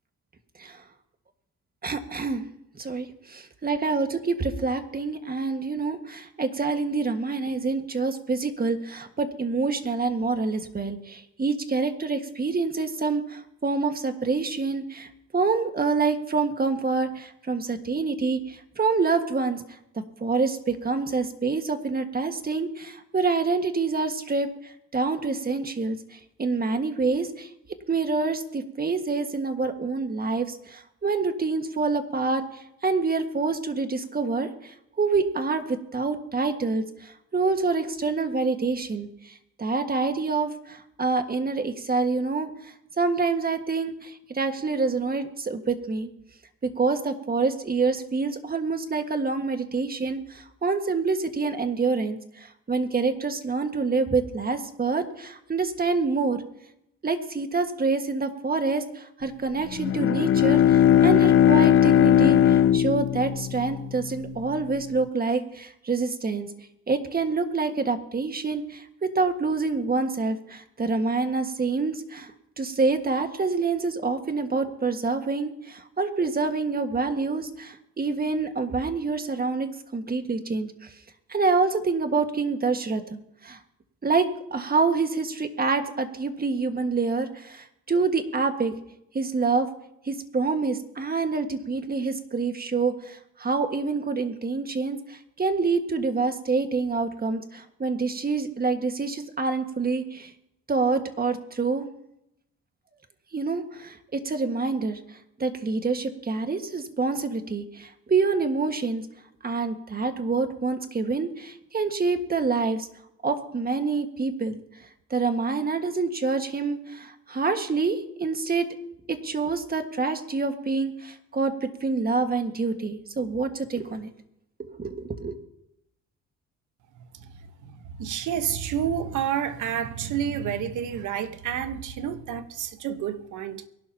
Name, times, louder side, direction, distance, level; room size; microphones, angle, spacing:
voice 1, 1.8-2.4 2.8-19.6 19.9-27.5 27.9-46.1 46.6-56.4 57.0-66.5 66.9-80.9 81.3-83.2 83.4-83.6 84.0-88.7 89.1-89.7 90.0-100.3 100.7-101.9 103.3-109.0 109.4-112.9 113.2-114.6 115.1-118.7 119.1-124.1 124.6-125.4, right 4 dB, 30° right, 1.7 m, -27 dB
Bowed string instrument, 59.7-64.3, left 10 dB, 45° left, 0.4 m, -19 dB
voice 2, 127.6-133.7, right 9 dB, 80° right, 1.2 m, -29 dB
23.5 x 12.0 x 2.9 m
cardioid pair, 90°, 30 cm